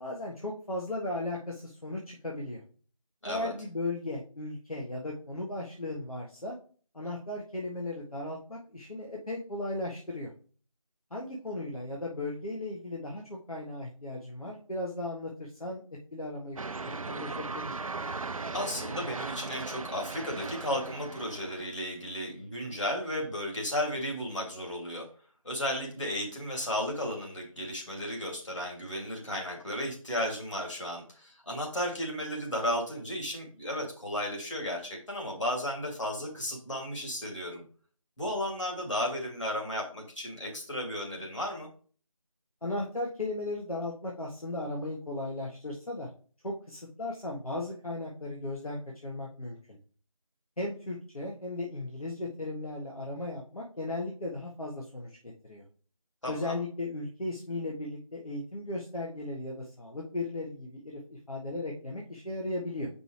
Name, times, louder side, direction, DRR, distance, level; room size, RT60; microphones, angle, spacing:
voice 1, 0.0-2.6 3.2-6.6 6.9-10.3 11.1-13.2 13.5-15.8 16.1-16.6 16.8-17.7 42.6-46.1 46.4-49.8 50.6-55.6 56.3-62.9, left 2 dB, 75° left, -2 dB, 1.5 m, -36 dB
sound 1, 16.6-21.7, right 3 dB, 70° right, 0.4 m, -38 dB
voice 2, 18.5-25.1 25.4-37.6 38.2-41.7 56.2-56.5, left 1 dB, 55° left, 0 dB, 2.6 m, -34 dB
5.8 x 5.3 x 3.2 m, 0.41 s
figure-of-eight pair, 170°, 18 cm